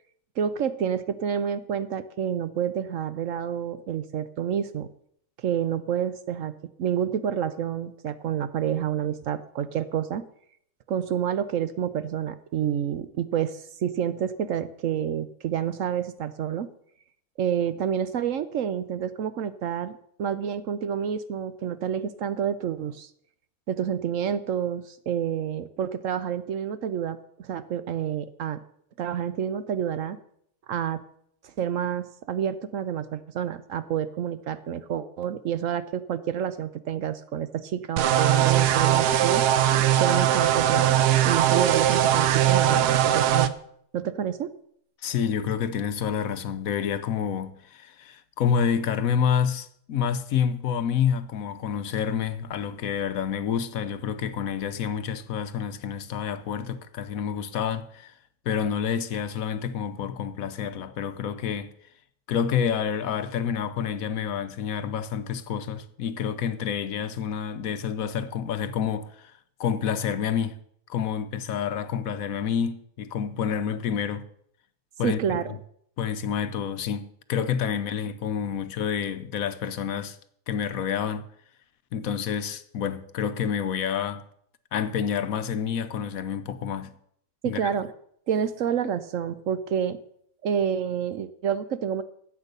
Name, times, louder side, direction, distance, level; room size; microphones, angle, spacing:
voice 1, 0.4-4.9 5.4-6.5 6.8-10.2 10.9-16.7 17.4-19.9 20.2-23.1 23.7-28.6 29.0-30.2 30.7-31.0 31.4-39.4 39.9-41.0 41.2-43.5 43.9-44.5 75.0-75.6 87.4-87.9 88.3-90.0 90.4-92.0, right 9 dB, 65° right, 1.0 m, -28 dB
sound 1, 38.0-43.5, right 11 dB, 85° right, 1.2 m, -20 dB
voice 2, 45.0-58.1 58.5-61.7 62.3-69.3 69.6-70.6 70.9-74.3 75.0-75.2 76.0-80.2 80.5-81.3 81.9-84.3 84.7-87.0 87.4-87.6, left 7 dB, 65° left, 1.1 m, -28 dB
12.0 x 8.1 x 6.7 m
omnidirectional pair, 1.6 m